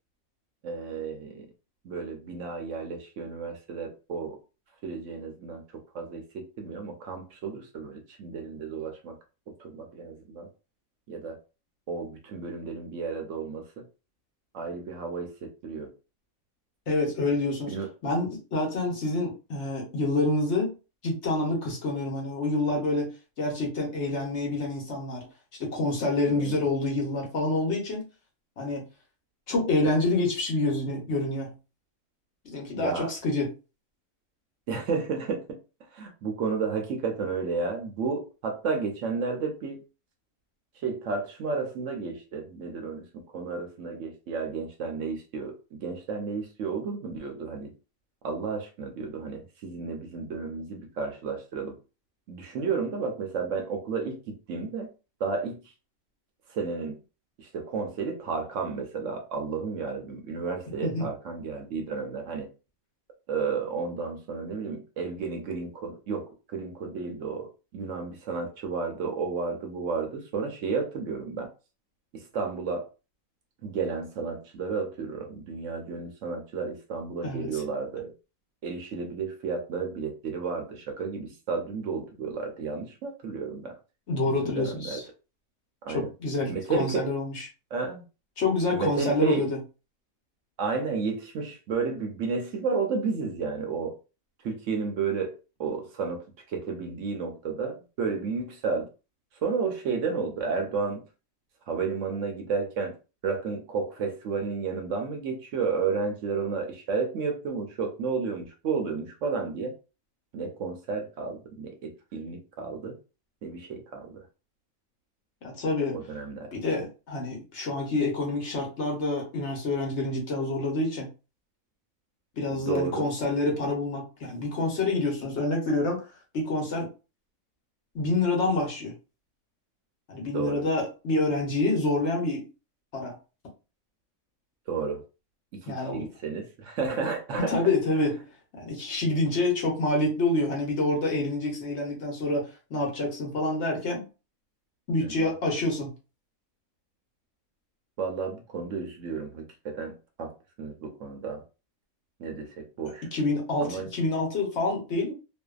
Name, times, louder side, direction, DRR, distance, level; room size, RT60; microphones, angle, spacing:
voice 1, 0.6-1.5 1.8-4.4 4.8-5.6 5.9-9.1 9.5-10.5 11.1-11.4 11.9-13.8 14.5-15.9 17.7-17.9 26.2-26.5 32.8-33.1 34.7-35.4 35.9-39.8 40.8-47.7 48.2-51.8 52.3-54.9 55.2-55.7 56.5-57.0 57.4-62.5 63.3-71.5 72.1-72.9 73.6-78.1 78.6-83.8 84.4-85.0 85.8-86.1 86.5-87.1 87.7-88.0 88.7-89.4 90.6-94.0 94.4-98.9 99.4-101.0 101.7-103.0 103.2-109.7 110.3-113.0 113.4-114.2 115.9-116.5 122.5-123.1 130.3-130.6 134.7-135.0 135.6-137.6 145.0-145.3 148.0-150.3 150.6-151.4 152.2-153.1 153.6-153.9, right 5 dB, 70° right, 3 dB, 0.9 m, -32 dB
voice 2, 16.9-17.7 18.0-20.7 21.0-23.1 23.4-25.3 25.6-28.0 28.6-28.8 29.5-31.5 32.4-33.5 60.8-61.1 77.2-77.6 84.1-85.0 85.9-87.3 88.4-89.6 115.4-116.0 116.5-121.1 122.4-126.0 126.3-126.9 127.9-128.9 130.1-132.5 132.9-133.2 135.7-136.1 137.5-138.2 138.5-144.1 144.9-145.9 153.1-155.1, left 2 dB, 60° left, 0 dB, 0.9 m, -27 dB
2.6 x 2.2 x 2.3 m, 0.32 s
omnidirectional pair, 1.5 m